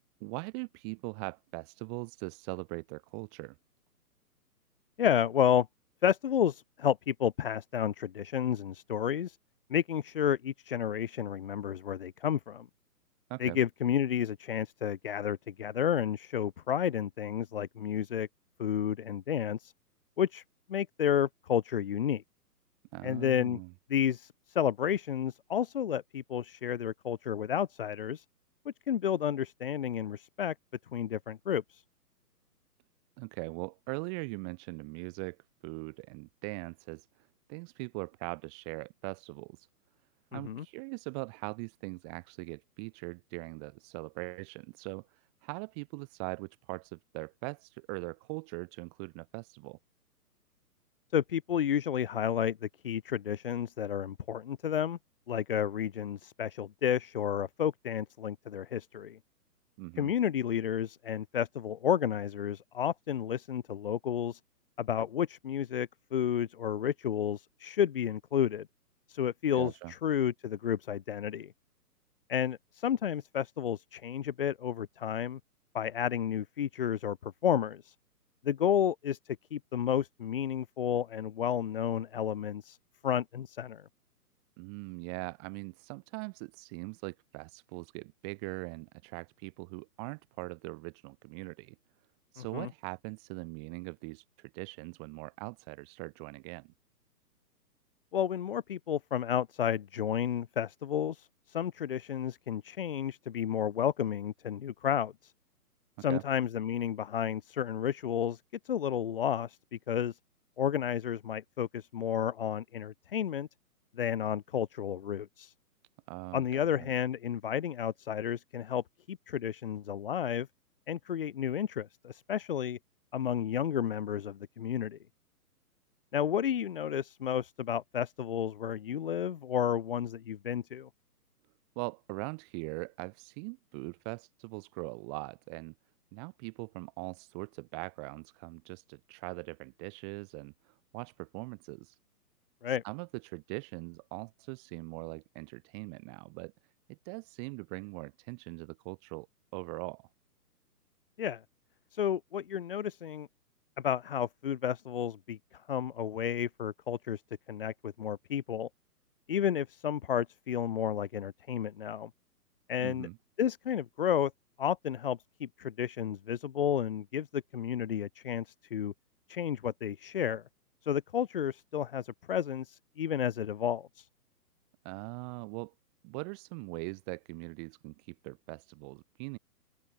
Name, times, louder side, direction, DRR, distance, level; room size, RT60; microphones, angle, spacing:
voice 1, 0.2-3.6 13.3-13.6 22.9-23.7 33.2-39.7 40.3-49.8 59.8-60.1 69.5-69.9 84.6-91.7 92.3-96.7 106.0-106.2 116.1-116.9 131.8-135.7 136.1-142.0 142.7-146.5 146.9-149.3 149.5-150.1 162.8-163.2 174.8-175.7 176.0-179.4, right 36 dB, 15° right, 8.0 m, -41 dB
voice 2, 5.0-5.7 6.0-9.4 9.7-12.7 13.4-18.3 18.6-19.7 20.2-20.4 20.7-22.2 23.0-23.6 23.9-28.2 28.6-30.5 30.9-31.8 40.3-40.6 51.1-55.0 55.3-59.2 60.0-64.4 64.8-68.7 69.1-71.5 72.3-75.4 75.7-77.9 78.4-79.2 79.5-82.8 83.0-83.9 92.4-92.7 98.1-105.3 106.0-109.6 109.9-110.2 110.6-113.5 113.9-115.5 116.3-118.8 119.1-120.5 120.9-122.8 123.1-125.0 126.1-130.9 142.6-142.8 151.2-151.4 151.9-153.3 153.8-155.4 155.7-157.2 157.5-158.7 159.3-162.1 162.7-163.1 163.4-164.3 164.6-168.9 169.3-170.4 170.8-174.1, left 9 dB, 35° left, 3.2 m, -31 dB
open air
hypercardioid pair, 175°, 47 cm